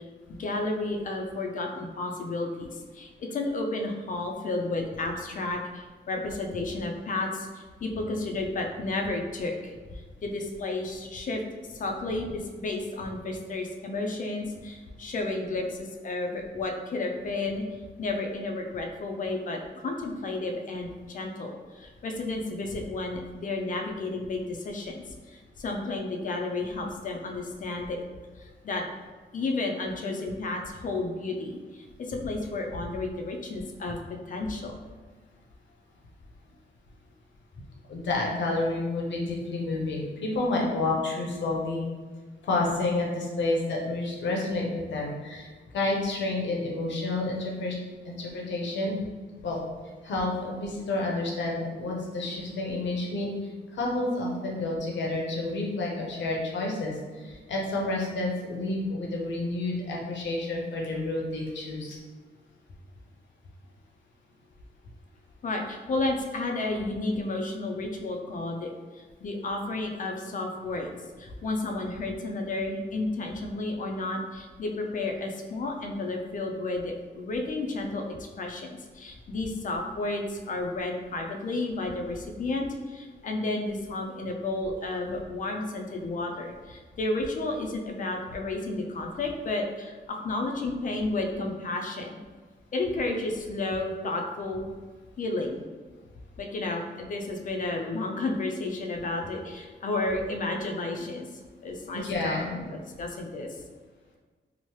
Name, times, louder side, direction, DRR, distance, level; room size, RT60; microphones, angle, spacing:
voice 1, 0.4-11.4 11.7-28.0 28.4-28.8 29.3-34.0 34.3-34.8 65.4-78.0 78.4-92.2 92.7-94.7 95.2-95.6 96.4-101.3 101.6-103.5, left 2 dB, 45° left, 2 dB, 0.4 m, -32 dB
voice 2, 37.9-41.8 42.4-45.5 45.7-47.8 48.0-49.0 49.4-49.6 50.0-53.3 53.7-62.0 101.9-102.6, left 2 dB, 85° left, -2 dB, 0.7 m, -29 dB
3.0 x 2.0 x 3.0 m, 1.4 s
wide cardioid pair, 120°, 18 cm